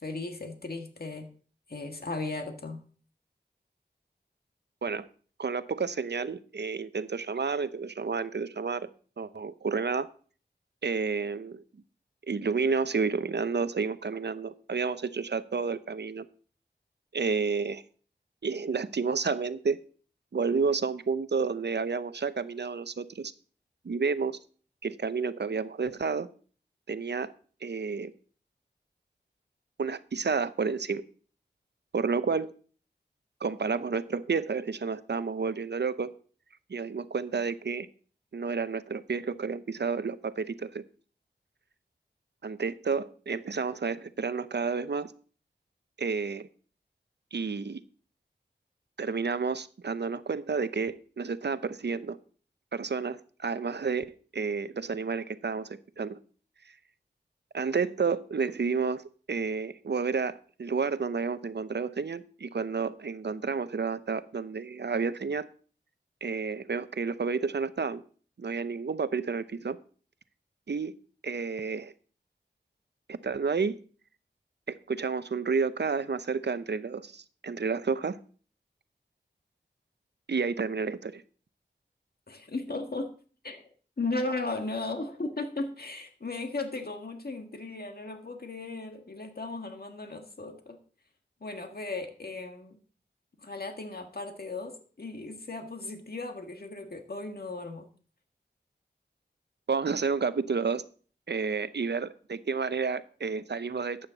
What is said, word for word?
feliz, es triste, es abierto. Bueno, con la poca señal, eh, intento llamar, intento llamar, intento llamar, no ocurre nada. Eh, ilumino, sigo iluminando, seguimos caminando. Habíamos hecho ya todo el camino. Eh, y lastimosamente volvimos a un punto donde habíamos ya caminado nosotros y vemos que el camino que habíamos dejado tenía eh, unas pisadas por encima. Por lo cual comparamos nuestros pies a ver si ya nos estábamos volviendo locos y nos dimos cuenta de que no eran nuestros pies los que habían pisado los papelitos estos. Ante esto empezamos a desesperarnos cada vez más eh, y terminamos dándonos cuenta de que nos estaban persiguiendo personas, además de eh, los animales que estábamos escuchando. Ante esto decidimos eh, volver al lugar donde habíamos encontrado señal y cuando encontramos el lugar donde había señal, eh, vemos que los papelitos ya no estaban, no había ningún papelito en el piso y eh, estando ahí escuchamos un ruido cada vez más cerca entre, los, entre las hojas y ahí termina la historia. No, no, no. Me dejaste con mucha intriga, no lo puedo creer. Y la estamos armando nosotros. Bueno, Fede, eh, ojalá tenga parte dos y sea positiva porque yo creo que hoy no duermo. Vamos a hacer un capítulo dos eh, y ver de qué manera eh, salimos de esto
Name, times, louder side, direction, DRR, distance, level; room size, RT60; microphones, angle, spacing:
voice 1, 0.0-1.3 1.7-2.8 82.3-83.1 83.4-83.6 84.0-90.8 91.4-92.8 93.4-97.8, left 3 dB, 55° left, 5 dB, 1.7 m, -36 dB
voice 2, 5.4-8.9 9.2-10.1 10.8-11.6 12.3-16.2 17.1-17.8 18.4-19.8 20.3-23.3 23.8-24.4 24.8-26.3 26.9-27.3 27.6-28.1 29.8-31.0 31.9-32.5 33.4-36.1 36.7-37.9 38.3-40.8 42.4-45.1 46.0-46.5 47.3-47.8 49.0-52.2 52.7-56.2 57.5-59.0 59.3-65.5 66.2-68.0 68.4-69.8 70.7-70.9 71.2-71.9 73.1-73.8 74.7-78.2 80.3-81.2 99.7-100.8 101.3-104.1, right 5 dB, 70° right, 14 dB, 0.7 m, -30 dB
12.0 x 8.7 x 4.0 m, 0.42 s
wide cardioid pair, 55°, 19 cm